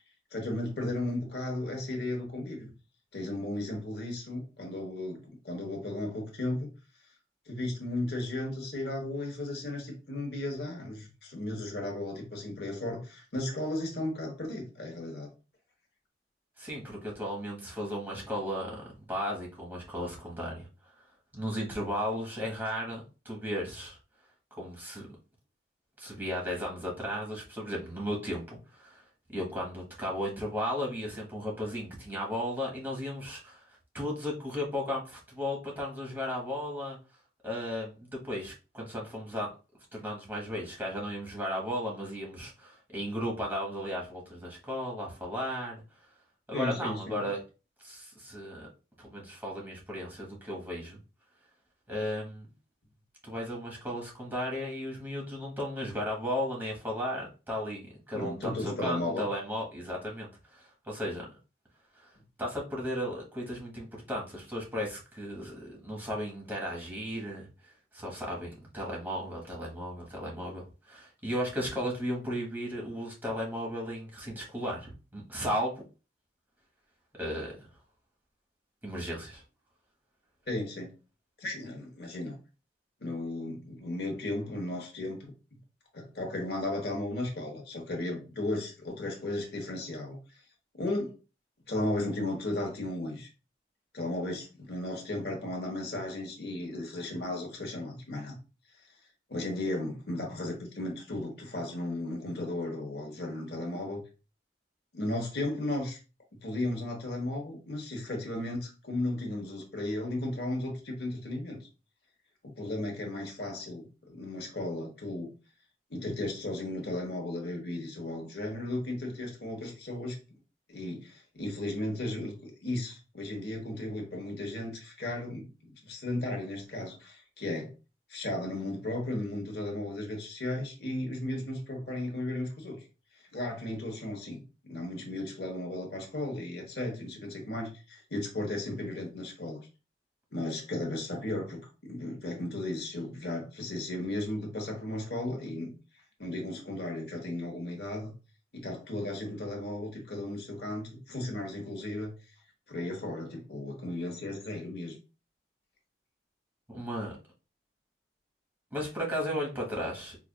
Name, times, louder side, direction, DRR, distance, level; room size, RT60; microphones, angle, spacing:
voice 1, 0.3-2.7 3.1-5.2 5.4-6.7 7.5-15.3 46.5-47.2 58.1-59.3 80.5-80.9 81.4-82.4 83.0-85.3 85.9-90.2 90.7-91.1 91.7-93.3 93.9-98.4 99.3-104.0 104.9-106.0 106.4-111.6 112.4-115.3 115.9-120.2 120.7-127.7 128.1-132.8 133.3-139.6 140.3-145.7 146.2-148.1 148.5-152.1 152.7-155.0, left 1 dB, 65° left, 2 dB, 1.0 m, -35 dB
voice 2, 16.6-20.7 21.3-24.0 24.5-25.1 26.0-29.0 29.3-37.0 37.4-39.5 39.9-45.8 46.5-47.4 47.8-48.7 49.0-51.0 51.9-52.5 53.2-61.3 62.0-62.1 62.4-75.8 77.2-77.7 78.8-79.4 156.7-157.1 158.7-160.2, equal, 10° right, -2 dB, 1.1 m, -35 dB
4.7 x 2.4 x 2.2 m, 0.32 s
head